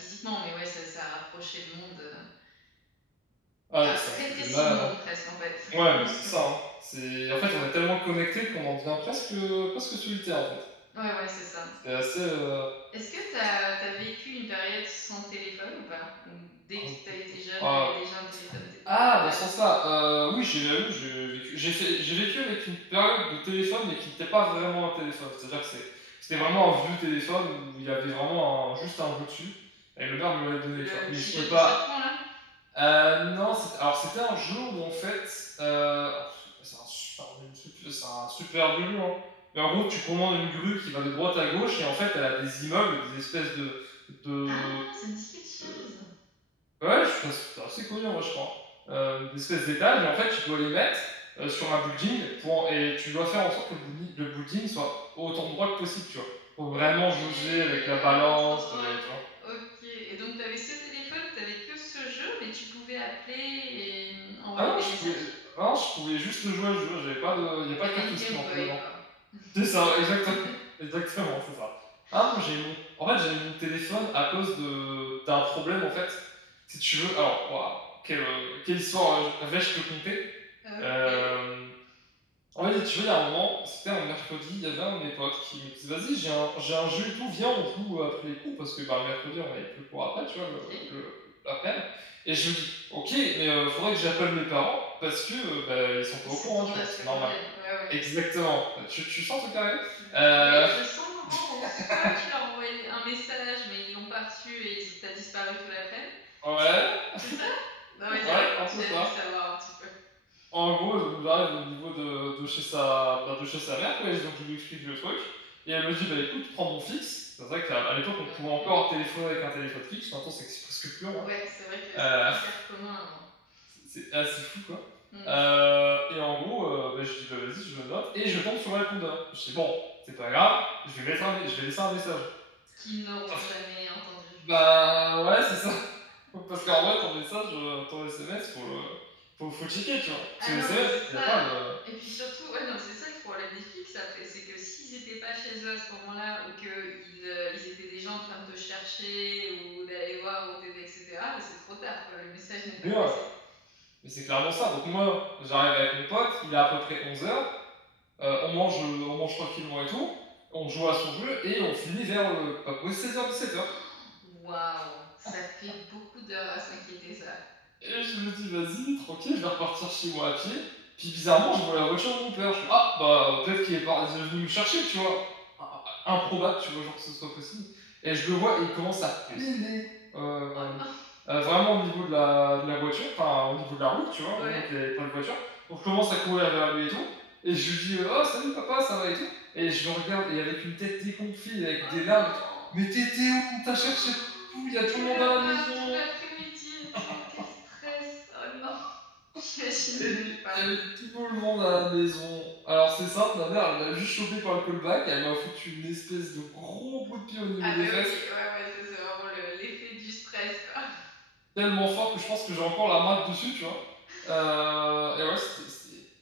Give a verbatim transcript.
Physiquement, mais ouais, ça ça a rapproché le monde, heu Ah oui, bah, c'est vrai que rétréci le là monde presque, en fait. ouais, mais c'est ça, hein. C'est en fait, on est tellement connectés qu'on en devient presque, heu, presque solitaire, en fait. Ouais, ouais, c'est ça. C'est assez, heu Est-ce que tu as tu as vécu une période sans téléphone ou pas? Ou dès que tu as été jeune, tu avais Ah déjà un téléphone t ah, dans ce portable? sens-là, heu, oui, j'ai oui, j'ai vécu j'ai fait j'ai vécu avec une période de téléphone, mais qui n'était pas vraiment un téléphone. C'est-à-dire que c'est c'était vraiment un vieux téléphone où il y avait vraiment un juste un jeu dessus et le père me l'avait donné, tu vois? Le Mais je petit jeu pouvais du pas serpent, là? heu, non, c'était alors c'était un jeu où en fait, heu, c'est un super vieux truc, c'est un super vieux jeu, hein. Mais en gros, tu commandes une grue qui va de droite à gauche et en fait, elle a des immeubles, des espèces de de Ah! Ça me dit quelque chose. Ouais, je crois c'est assez connu en vrai, je crois. Heu, d'espèces d'étages et en fait, tu dois les mettre, heu, sur un building pour et tu dois faire en sorte que le building le building soit autant droit que possible, tu vois? Pour vraiment jauger avec la OK, ah trop balance, heu, tu vois? drôle. OK et donc tu avais ce téléphone, tu avais que ce jeu, mais tu pouvais appeler et mmh, Ah envoyer non, des je pouvais messages? ah non, je pouvais juste jouer au jeu, j'avais pas de il y a pas de Tu avais carte une SIM Game en fait Boy, dedans. quoi. C'est ça, exactement, exactement, c'est ça. Ah moi j'ai eu mon en fait, j'ai eu mon téléphone à cause de d'un problème, en fait, si tu veux alors waouh, quelle, heu, quelle histoire, heu, vais-je te conter? OK. Hem, en fait, si tu veux, il y a un moment, c'était un mercredi, il y avait un de mes potes qui me dit: «Vas-y, j'ai un j'ai un jeu et tout, viens, on joue après les cours», parce que, bah, le mercredi, on avait plus cours après, tu vois, OK. le le l'après-midi et je lui dis: «OK, mais heu, faudrait que j'appelle mes parents parce que, heu, bah, ils sont pas Ils au courant», tu s'attendent à vois? ce que C'est tu normal. reviennes. Ouais, ouais. Exactement, tu tu sens truc arriver? Oui, Heu je sens le moment où soit tu leur as envoyé un message, mais ils l'ont pas reçu et ils tu as disparu tout l'après-midi. Ouais, C'est ça? Non, mais ouais, j'aimerais un peu j'aimerais ça. savoir un petit peu. En gros, donc j'arrive au niveau de de chez sa bah, de chez sa mère, quoi et donc je lui explique le truc et elle me dit: «Bah, écoute, prends mon fixe». C'est vrai qu'à à l'époque, on pouvait OK. encore téléphoner avec un téléphone fixe, maintenant ça existe presque plus, en vrai. Ouais, c'est vrai que c'est Heu hyper commun maintenant. c'est c'est assez fou, quoi. Mmh. Heu et en gros, heu, bah, je dis: «Bah, vas-y», je le note et je tombe sur le répondeur. Je dis: «Bon, c'est pas grave, je vais mettre un je vais laisser un message». Qu'ils n'auront Sauf jamais entendu. bah, ouais, c'est ça. Parce qu'en vrai, ton message, heu, ton SMS, faut le faut faut checker, tu vois? Parce Ah que non, mais SMS, c'est il y a pas ça de et puis surtout ouais, non, c'est ça le problème des fixes après, c'est que s'ils étaient pas chez eux à ce moment-là ou qu'ils, heu, ils étaient déjà en train de te chercher ou d'aller voir où tu étais et cetera, bah, c'est trop tard, quoi, le message n'est pas passé. Mais c'est clairement ça. Donc moi, j'arrive avec mon pote, il est à peu près onze heures, heu, on mange, heu, on mange tranquillement et tout, on joue à son jeu et on finit vers, heu, à peu près seize heures-dix-sept heures. Waouh! Ça fait beaucoup d'heures à s'inquiéter ça. Et je me dis: «Vas-y, tranquille, je vais repartir chez moi à pied». Puis bizarrement, je vois la voiture de mon père, je fais: «Ah, bah, peut-être qu'il est par il est venu me chercher», tu vois? I i improbable, tu vois, genre que ce soit possible et je le vois et il commence à peiner, heu Oh non! heu, vraiment au niveau de la de la voiture, enfin, au niveau de la route, tu vois? Vraiment Ouais. qu'il y avait pas de voiture. Donc je commence à courir vers lui et tout et je lui dis: «Oh salut papa, ça va et tout?» et je le regarde et avec une tête déconfite, avec Oh des larmes et tout: non! «Mais tu étais où? On t'a cherché partout, il y a tout Tu le monde à la pleures tout maison!» l'après-midi et tout, quel stress! Oh non! J'imagine Et même il pas. y avait tout le monde à la maison. Alors c'est simple, ma mère, elle m'a juste chopé par le callback, elle m'a foutu une espèce de gros coup de pied au niveau Ah des bah oui, fesses ouais, ouais, ça c'est vraiment le l'effet du stress, quoi. tellement fort que je pense que j'ai encore la marque dessus, tu vois? Heu et ouais, c'était c'était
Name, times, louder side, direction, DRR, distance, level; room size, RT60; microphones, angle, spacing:
voice 1, 0.0-2.5 3.8-6.3 10.9-11.7 12.9-18.8 19.2-19.4 30.7-32.4 44.4-46.1 56.7-65.3 67.3-67.4 67.8-69.0 69.3-69.6 70.3-70.5 72.1-72.4 80.6-81.3 81.9-82.0 90.4-90.8 96.2-97.9 100.0-106.4 107.2-109.9 110.3-110.5 118.2-118.8 121.2-122.0 122.3-123.8 125.1-125.4 132.8-134.4 136.5-136.7 140.4-141.5 141.8-153.1 153.7-153.9 163.6-167.4 180.5-181.2 184.3-184.7 191.8-192.9 193.7-199.0 199.3-200.6 201.3-201.4 207.0-207.2 207.6-211.2 214.1-214.4, left 1 dB, 50° left, -5 dB, 0.5 m, -37 dB
voice 2, 3.7-4.9 5.7-6.5 6.8-10.6 11.8-12.7 17.6-17.9 18.9-29.5 30.0-31.7 32.7-39.1 39.5-43.9 44.2-44.8 45.6-45.8 46.8-48.5 48.9-51.0 51.4-54.9 55.1-56.2 56.6-59.2 64.6-65.3 65.5-68.7 69.5-70.3 70.8-71.7 72.1-76.0 76.7-77.7 78.0-80.2 80.8-81.6 82.5-89.6 89.9-90.6 90.9-91.0 91.4-92.6 92.9-97.3 97.9-100.7 106.4-107.3 108.2-109.1 110.5-115.2 115.7-121.2 121.9-122.5 123.9-124.8 125.2-129.7 130.2-130.5 130.8-132.2 132.8-132.9 133.3-133.4 134.4-135.8 136.5-138.9 139.4-141.7 142.0-142.2 152.8-153.1 154.0-157.4 158.2-160.1 160.5-163.6 167.8-170.6 171.0-175.2 175.6-179.8 180.1-180.8 181.3-185.3 185.7-187.0 187.4-189.3 189.5-192.3 192.7-194.1 194.5-196.0 199.3-199.4 200.0-200.8 201.1-208.0 211.6-213.7 214.2-216.0, right 1 dB, 20° right, -8 dB, 1.0 m, -28 dB
2.6 x 2.1 x 2.6 m, 0.86 s
head